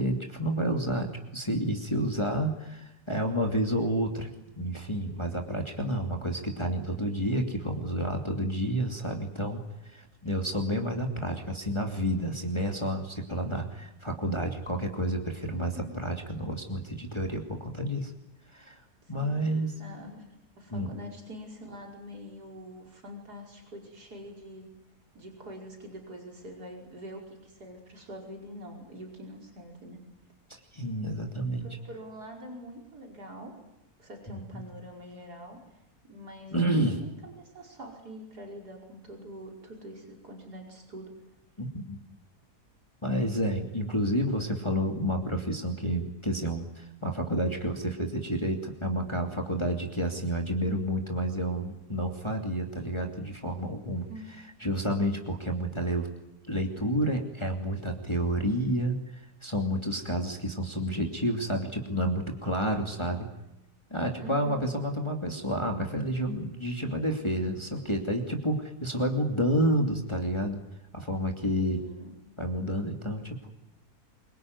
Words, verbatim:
que tipo, não vai usar. Tipo, se, e se usar, é uma vez ou outra. Enfim, mas a prática não, é uma coisa que tá ali todo dia, que vamos usar todo dia, sabe? Então, eu sou bem mais da prática, assim, na vida, assim, nem é só, não sei, pela na faculdade, qualquer coisa eu prefiro mais a prática, não gosto muito de teoria por conta disso. Mas, A, a hum, faculdade tem esse lado meio fantástico, de cheio de, de coisas que depois você vai ver o que, que serve para sua vida e não, e o que não serve, né? sim, Por, exatamente. por um lado é muito legal você ter um panorama geral, mas às vezes minha cabeça sofre para lidar com tudo, tudo isso, quantidade de estudo. Mas é, inclusive você falou uma profissão que, quer dizer, um- uma faculdade que você fez de direito, é uma ca- faculdade que, assim, eu admiro muito, mas eu não faria, tá ligado? De forma alguma. Uhum. Justamente porque é muita leu- leitura, é muita teoria, são muitos casos que são subjetivos, sabe? Tipo, não é muito claro, sabe? Ah, tipo, ah, uma Uhum. pessoa matou uma pessoa, ah, vai fazer legítima legítima defesa, não sei o quê. Daí, tipo, isso vai mudando, tá ligado? A forma que Sim. vai mudando, então, tipo.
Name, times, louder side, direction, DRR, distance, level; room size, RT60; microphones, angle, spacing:
voice 1, 0.0-4.3 4.6-18.1 18.5-18.8 19.1-19.7 20.7-20.9 30.5-31.7 34.3-34.6 36.5-37.0 41.6-42.0 43.0-54.1 54.6-56.1 56.5-63.3 63.9-70.6 70.9-71.9 72.4-73.5, equal, 15° left, 2 dB, 2.7 m, -30 dB
voice 2, 15.5-16.0 19.0-20.3 20.6-24.7 25.1-30.0 31.5-33.5 34.0-35.6 36.1-41.1 53.9-54.3 59.9-60.2 64.2-64.7 71.7-72.1, equal, 75° right, 1 dB, 5.6 m, -45 dB
25.5 x 24.0 x 9.5 m, 0.89 s
omnidirectional pair, 1.7 m